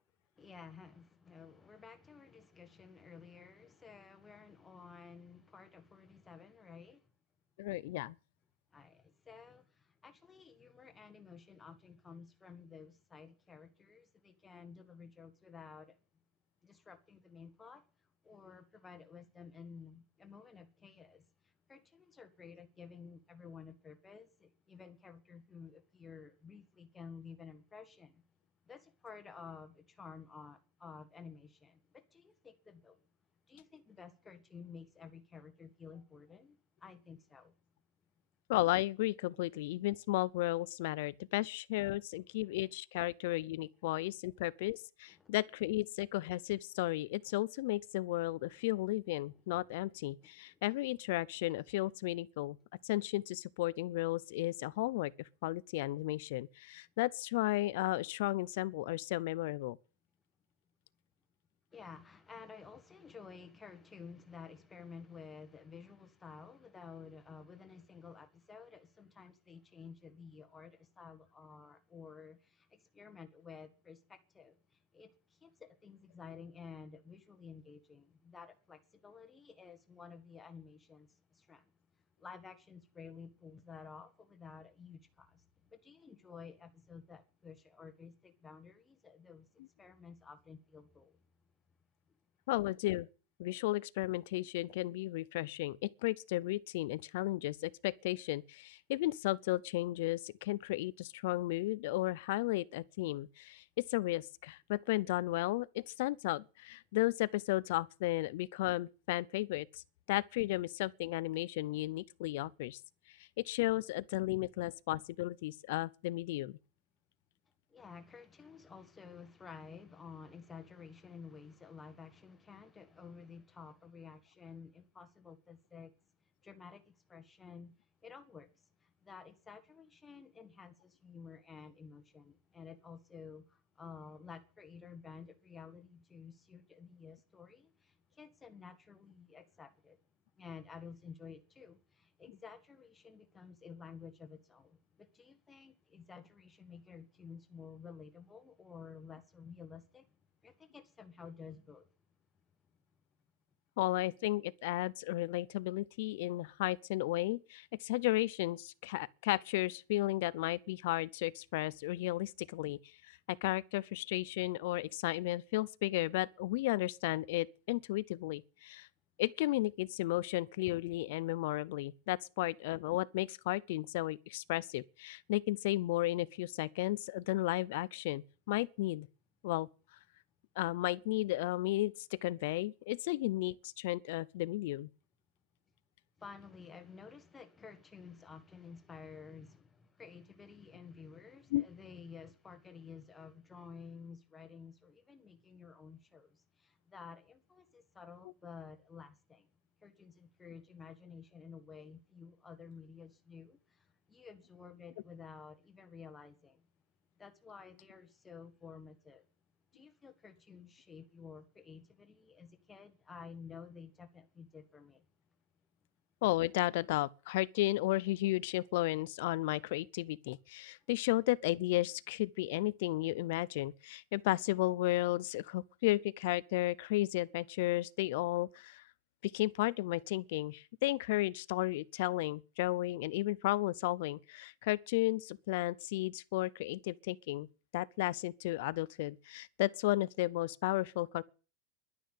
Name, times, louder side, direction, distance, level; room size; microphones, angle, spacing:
voice 1, 0.4-7.1 8.7-16.0 16.6-17.9 18.2-21.3 21.7-28.2 28.7-33.0 33.5-37.5 42.3-42.4 45.1-45.3 47.3-47.4 48.1-48.7 50.2-50.6 61.7-81.7 82.2-91.2 92.1-92.2 117.7-125.9 126.4-127.8 128.0-140.0 140.4-150.1 150.4-151.9 186.2-199.5 199.8-206.7 207.2-209.3 209.7-215.0, left 6 dB, 10° left, 1.4 m, -53 dB
voice 2, 7.6-8.1 38.5-52.6 52.8-55.1 55.4-59.8 89.6-89.7 92.5-93.1 93.4-109.7 110.1-112.8 113.4-116.5 153.8-162.8 163.3-168.9 169.2-179.1 179.4-179.7 180.6-181.9 182.2-184.9 191.5-191.7 216.2-228.8 229.3-237.5 237.7-241.2, left 18 dB, 55° left, 0.6 m, -34 dB
11.5 x 10.0 x 8.2 m
supercardioid pair, 180°, 0 cm